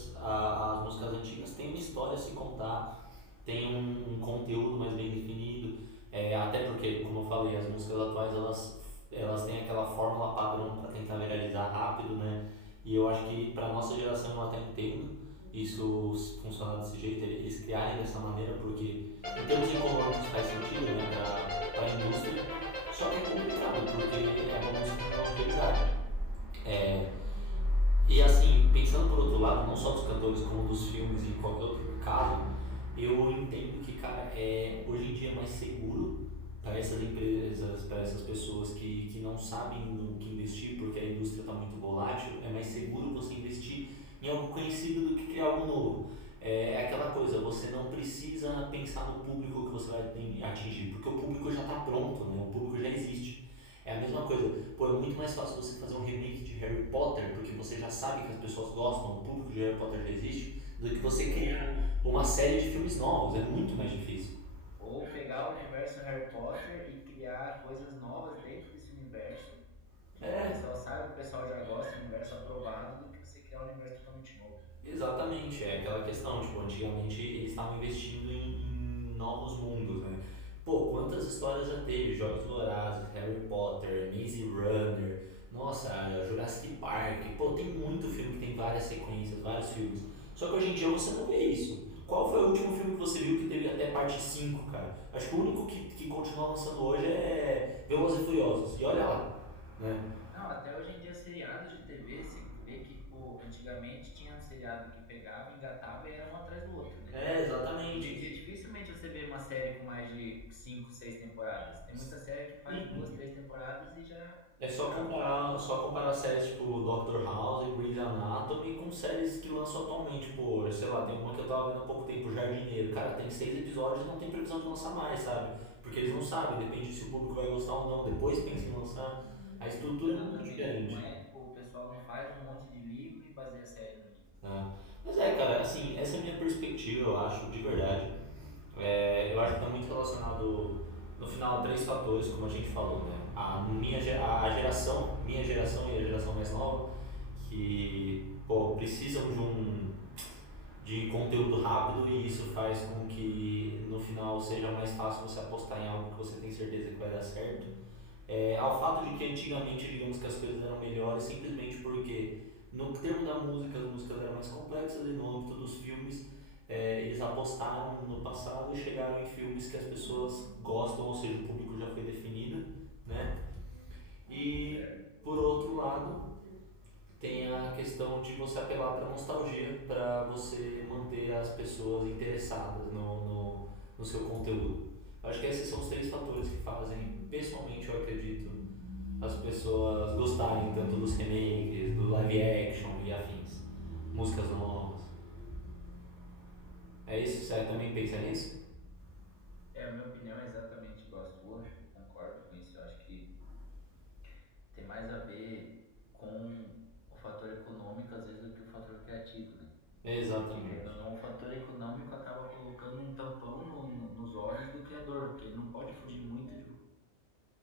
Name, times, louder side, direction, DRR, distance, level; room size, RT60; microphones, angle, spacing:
voice 1, 0.0-8.7 9.1-15.1 15.4-22.5 22.9-36.3 36.6-61.7 62.0-64.3 66.5-66.6 70.2-70.6 74.8-100.4 102.1-102.3 102.5-102.7 107.1-108.1 112.7-113.0 114.6-131.0 134.4-162.4 162.7-166.3 166.7-172.7 173.1-173.4 173.7-174.0 174.3-174.8 175.2-176.6 177.2-183.7 184.0-184.8 185.2-198.5 210.0-210.8 214.5-214.6 216.5-216.7, equal, 50° right, -5 dB, 0.7 m, -34 dB
sound 1, 19.2-25.9, equal, 10° left, 0.6 m, -37 dB
voice 2, 47.0-47.3 61.3-61.9 64.8-69.6 70.2-74.6 91.1-91.2 100.3-107.1 107.9-114.4 114.9-115.1 130.0-134.5 174.7-175.0 199.7-201.7 201.9-203.2 204.2-204.4 204.7-205.8 206.1-206.8 207.1-209.7 210.4-216.7, left 2 dB, 50° left, -2 dB, 0.7 m, -44 dB
3.2 x 2.6 x 2.9 m, 0.99 s
omnidirectional pair, 1.4 m